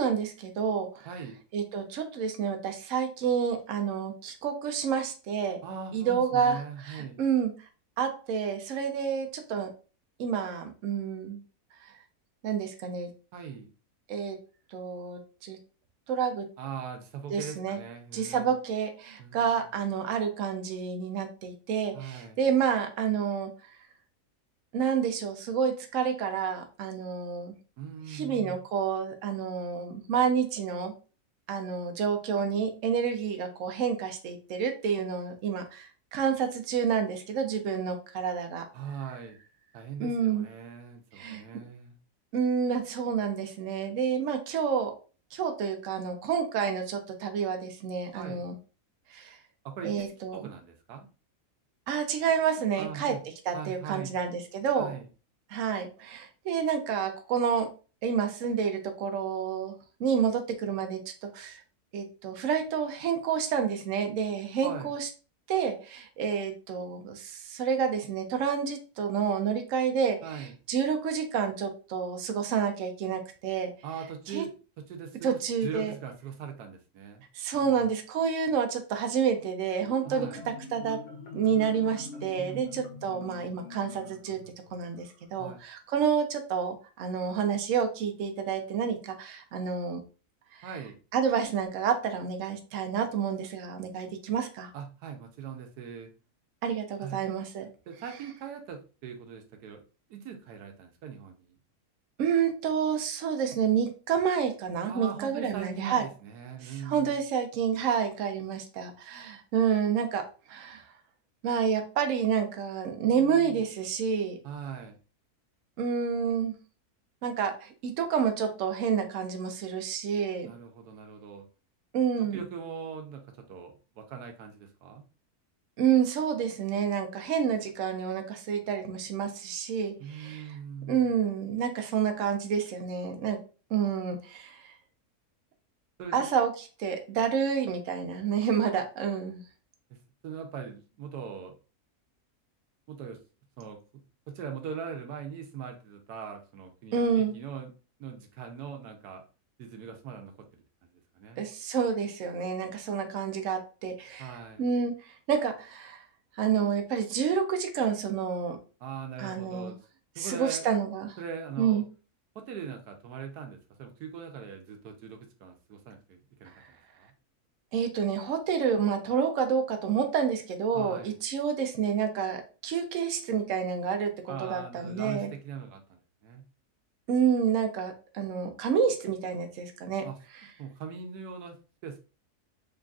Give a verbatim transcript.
なんですけど、はい。えっと、ちょっとですね、私最近、あの、帰国しまして、ああ、移そうですね。動がはい。うん、あって、それでちょっと今、うん、なんですかね、はい。えっと、ジェットラグああ、時差ボケでですね、すかね。う時差ボん。ケうん。が、あの、ある感じになっていて、はい。で、まあ、あのなんでしょう、すごい疲れから、あの、うんうん日々のうん。こう、あの、毎日の、あの、状況にエネルギーがこう変化していってるっていうのを今観察中なんですけど、自分の体が。はい。大変ですようん。ね、それはね。うーん、ま、そうなんですね。で、ま、今日今日というか、あの、今回のちょっと旅はですね、あはい。の、あ、これ一時帰国えっとなんですか？ああ、違いますね。ああ、はい。帰ってきたっていう感じあはい。なんですけど、はい。はい。で、なんかここの今住んでいるところに戻ってくるまでちょっと、えっと、フライトを変更したんですね。で、変はい。更して、えっと、それがですね、トランジットの乗り換えではい。じゅうろくじかんちょっと過ごさなきゃいけなくて、ああ、途け中途中で過途ごじゅうろくじかん中で過ごされたんですね。うん。そうなんです。こういうのはちょっと初めてで、ほんとにはい。クタクタだになりまして、で、ちょっと、まあ、今観察中ってとこなんですけど、はい。このちょっと、あの、お話を聞いていただいて、何か、あの、はい。アドバイスなんかがあったらお願いしたいなと思うんですが、お願いできますか？あ、はい、もちろんです。ありがとうごはい。ざいます。で、最近帰られたっていうことでしたけど、いつ帰られたんですか？日本に。うーんと、そうですね、みっかまえかな、3ああ、ほんとに日ぐらい前で、最近なんはい。ですね。うほんとにん。最近、はい、帰りました。うん、なんか、まあ、やっぱりなんか眠いですし、はい。うーん、なんか胃とかもちょっと変な感じもするし、なるほどなるほど。うん。食欲もなんかちょっと湧かない感じですか？うん、そうですね、なんか変な時間にお腹空いたりもしますし、うーうん。ん、なんかそんな感じですよね。なんうん。それで朝起きてだるいみたいなね、まだ、うん。です。そのやっぱり元元よその、ここちら戻られる前に住まわれてたその国うや地域ん。のの時間のなんかリズムがまだ残ってるって感じですかね。え、そうですよね。なんかそんな感じがあって。はい。うん、なんか、あの、やっぱりじゅうろくじかんその、ああ、なるほど。あの、そこ過ごしたで、のがそれあの、うん。ホテルなんか泊まれたんですか？それとも空港の中でずっとじゅうろくじかん過ごさなくていけなかったんですか？えっとね、ホテル、ま、取ろうかどうかと思ったんですけど、はい。一応ですね、なんか休憩室みたいなんがあるってことだああ、ったんラウンジで的なのがあったんですね。うん、なんか、あの、仮眠室みたいなやつですかあ、ね。もう仮眠の用のスペース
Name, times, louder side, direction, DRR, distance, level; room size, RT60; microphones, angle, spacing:
voice 1, 0.0-1.1 1.5-5.6 5.9-7.5 8.0-9.7 10.2-11.4 12.4-13.1 14.1-14.4 14.7-15.6 16.1-16.5 17.3-17.8 18.1-23.5 24.7-27.5 28.1-30.9 31.5-38.7 40.0-40.4 41.2-41.4 42.3-44.9 45.3-48.6 49.1-49.4 49.8-50.5 51.9-53.2 53.5-54.9 55.5-57.7 58.0-59.7 60.0-61.6 61.9-65.1 65.5-73.7 74.3-74.4 75.2-75.9 77.3-81.1 81.3-84.4 84.7-90.0 90.5-90.7 91.1-94.7 96.6-97.7 102.2-106.1 106.6-110.8 111.4-114.4 115.8-116.6 117.2-120.5 121.9-122.4 125.8-130.5 130.9-133.4 133.7-134.7 136.1-136.5 136.8-139.4 146.9-147.3 151.4-154.3 154.6-156.0 156.4-158.6 159.2-159.7 160.2-161.2 161.6-161.9 166.6-166.7 167.7-175.3 177.1-180.1, right 7 dB, 65° right, 5 dB, 0.9 m, -29 dB
voice 2, 1.0-1.4 5.6-7.2 13.3-13.7 16.6-18.5 19.2-19.6 21.9-22.4 27.8-28.6 38.7-39.4 39.7-42.0 48.1-48.4 49.6-51.1 52.8-53.2 53.5-54.1 54.8-55.1 64.6-64.9 70.2-70.5 73.8-77.2 77.6-77.9 80.1-80.4 82.4-82.7 85.4-85.6 90.6-91.0 94.7-96.1 97.0-97.2 97.6-99.8 100.1-101.6 104.8-107.2 113.0-113.6 114.4-115.0 120.4-121.5 122.2-123.2 123.5-125.0 130.0-131.1 136.0-136.3 139.9-140.0 140.2-141.6 142.9-143.2 143.6-143.8 144.3-147.7 148.0-149.2 149.6-151.4 154.2-154.6 158.8-159.8 160.1-160.6 161.2-161.8 162.3-167.1 170.7-171.2 174.3-176.4 180.0-180.2 180.6-181.6 181.8-182.0, right 7 dB, 85° right, 4 dB, 1.3 m, -41 dB
Marimba xylophone, 79.7-85.2, left 4 dB, 55° left, 0.7 m, -44 dB
3.8 x 3.2 x 2.3 m, 0.34 s
omnidirectional pair, 1.6 m